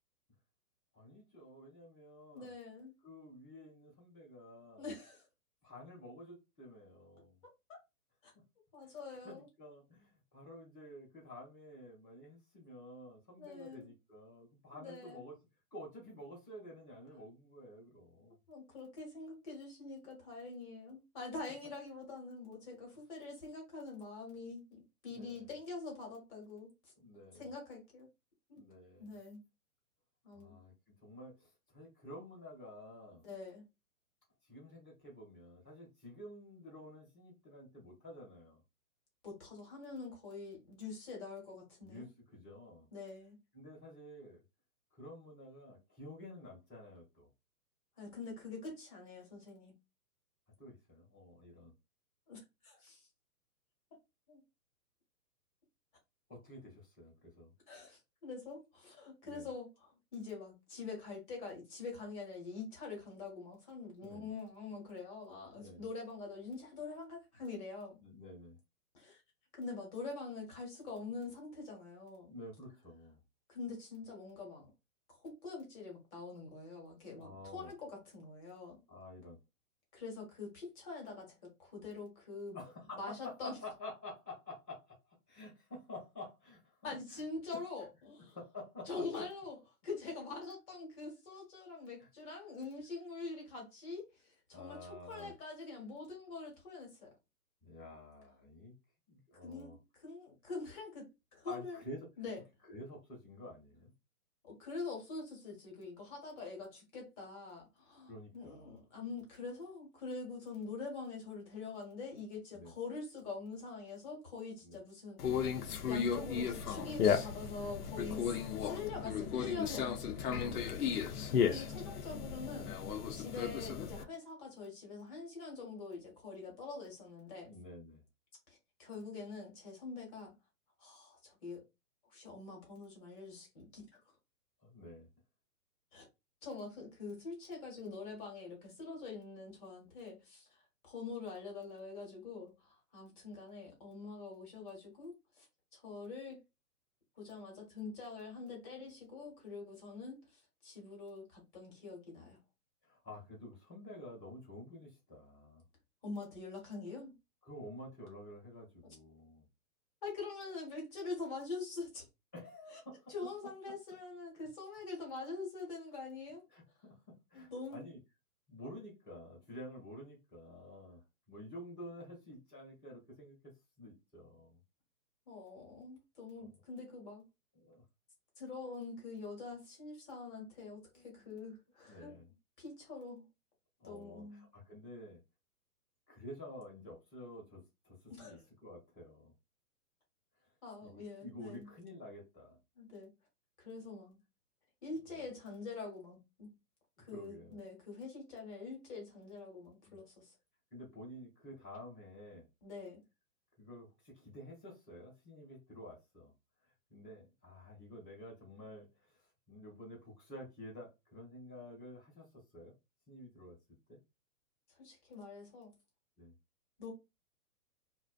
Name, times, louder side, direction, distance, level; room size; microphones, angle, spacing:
voice 1, 0.9-2.5 3.0-4.9 5.6-7.4 8.8-9.0 9.2-15.3 15.7-18.3 25.1-25.5 26.9-27.5 28.6-29.1 30.3-33.2 34.4-38.6 41.8-42.9 43.5-44.4 44.9-47.3 50.6-51.7 56.3-57.5 59.2-59.5 64.0-64.3 65.5-65.8 68.0-68.6 72.3-73.2 77.2-77.7 78.9-79.4 82.5-87.2 87.5-87.6 88.3-89.0 92.0-92.1 94.5-95.3 97.6-98.8 99.1-99.8 101.5-102.1 102.6-103.9 108.1-108.8 112.5-112.7 114.6-114.8 117.9-118.3 120.4-120.7 127.4-128.0 134.6-135.1 152.8-155.6 157.4-159.5 162.3-163.1 163.7-163.8 166.5-168.0 168.5-171.0 171.3-174.6 176.4-176.5 177.5-177.8 180.9-181.3 181.9-182.3 183.8-185.2 186.1-189.3 190.8-192.6 195.2-195.3 197.1-197.6 199.9-200.1 200.7-202.4 203.6-206.3 206.9-212.7 213.1-214.0 216.2-216.3, left 1 dB, 5° left, 0.5 m, -51 dB
voice 2, 2.3-2.9 4.8-5.3 7.7-7.8 8.2-8.3 8.7-9.4 13.4-13.9 14.7-15.2 18.5-26.7 27.4-28.1 28.5-28.6 29.0-29.4 30.2-30.5 33.2-33.6 39.2-42.1 42.9-43.4 48.0-49.7 52.3-53.1 54.3-54.4 57.7-68.0 68.9-69.2 69.5-72.3 73.5-74.7 75.2-78.8 79.9-82.6 82.9-83.5 86.8-88.4 88.9-89.6 89.8-97.1 99.4-101.0 101.3-101.8 102.2-102.4 104.4-115.2 115.9-118.3 118.6-119.9 120.5-120.6 121.4-122.7 123.1-127.5 128.5-130.3 130.8-131.6 132.1-133.8 135.9-136.1 136.4-145.5 145.7-146.4 147.2-152.4 156.0-157.1 160.0-162.0 163.1-166.4 167.3-167.9 175.3-177.2 178.4-182.1 182.6-183.2 183.8-184.4 188.1-188.4 190.6-191.7 192.8-193.1 193.6-194.2 194.8-196.5 197.0-200.3 202.6-203.0 214.8-215.7 216.8-216.9, left 4 dB, 25° left, 0.9 m, -45 dB
Conversation, 115.2-124.0, left 7 dB, 80° left, 0.6 m, -35 dB
2.5 x 2.1 x 2.4 m
hypercardioid pair, 155°, 46 cm